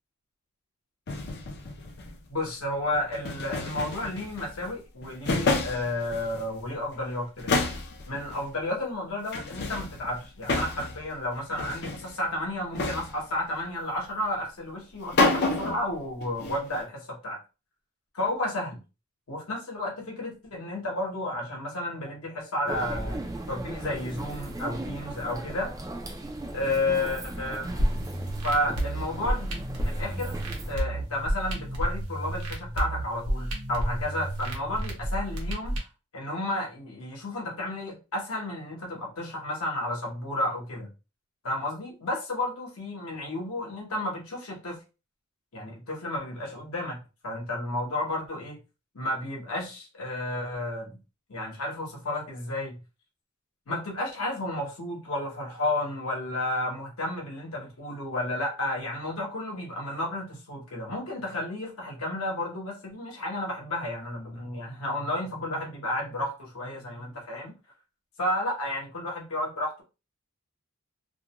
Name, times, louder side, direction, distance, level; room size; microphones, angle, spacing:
sound 1, 1.1-2.2 2.9-4.7 5.0-6.6 6.9-7.0 7.4-8.4 9.3-11.1 11.3-12.1 12.7-13.3 14.8-14.9 15.1-15.9 16.2-16.8, left 3 dB, 50° left, 0.4 m, -30 dB
voice 1, 2.3-7.7 8.1-17.4 18.1-18.8 19.3-23.2 23.5-25.7 26.5-27.8 28.4-29.5 29.8-35.8 36.1-40.9 41.4-44.8 45.5-48.6 48.9-51.0 51.3-52.8 53.7-67.5 68.2-69.8, left 1 dB, 70° left, 0.8 m, -32 dB
sound 2, 22.7-30.8, right 1 dB, 15° right, 0.3 m, -37 dB
sound 3, 27.8-35.8, right 1 dB, 85° right, 0.8 m, -31 dB
2.4 x 2.2 x 2.8 m
head